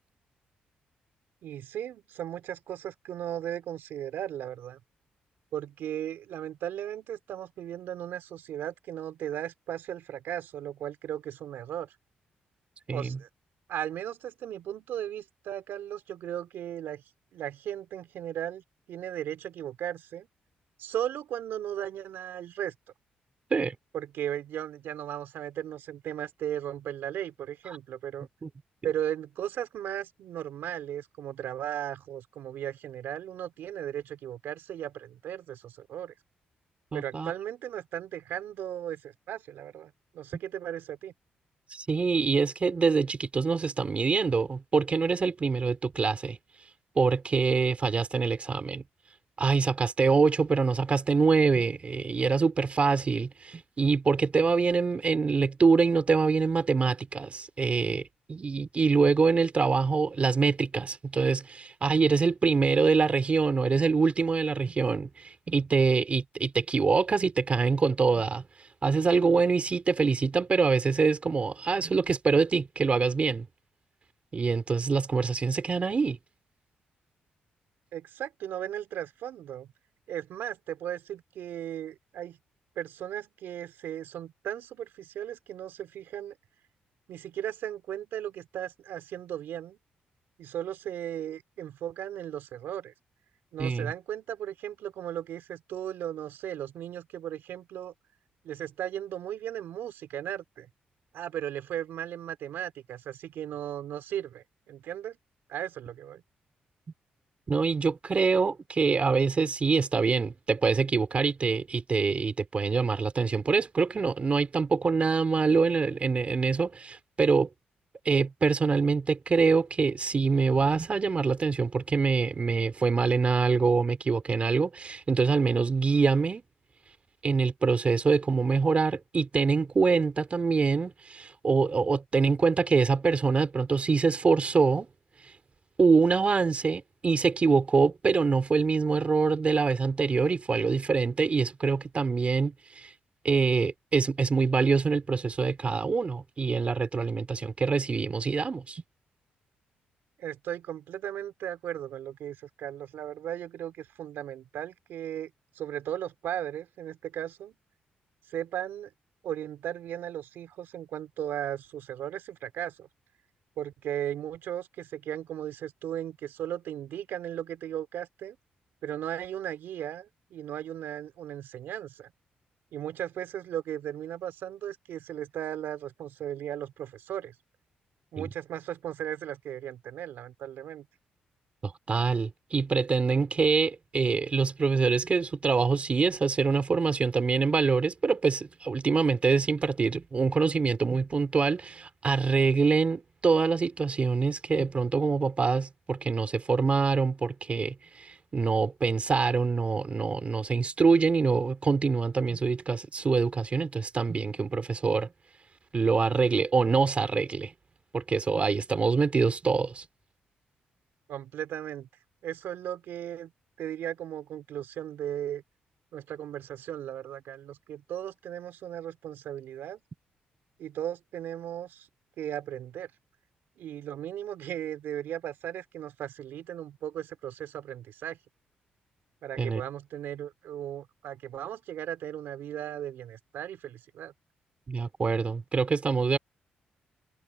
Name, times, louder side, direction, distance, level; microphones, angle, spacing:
voice 1, 1.4-4.8 5.5-11.9 12.9-13.3 13.7-17.0 17.3-18.6 18.9-20.3 20.8-22.7 23.9-28.3 28.8-36.1 36.9-41.1 77.9-79.7 80.1-82.4 82.8-86.4 87.1-89.8 90.4-92.9 93.5-97.9 98.4-100.7 101.1-105.2 105.5-106.2 150.2-157.6 158.3-158.9 159.2-162.9 163.6-168.4 168.8-172.1 172.7-177.3 178.1-180.9 211.1-211.9 212.2-213.3 213.6-215.4 215.9-219.8 220.6-221.9 222.2-222.9 223.6-228.2 229.2-234.1, right 11 dB, 80° right, 4.7 m, -36 dB
voice 2, 12.9-13.2 23.5-23.7 28.4-28.5 36.9-37.3 41.7-46.4 47.0-48.8 49.4-68.4 68.8-73.5 74.3-76.2 93.6-93.9 107.5-117.5 118.1-126.4 127.2-134.9 135.8-142.9 143.2-148.8 178.2-178.3 181.6-205.1 205.7-207.5 207.9-209.8 229.4-229.6 234.7-236.2, right 4 dB, 40° right, 5.3 m, -25 dB
cardioid pair, 85°, 3 cm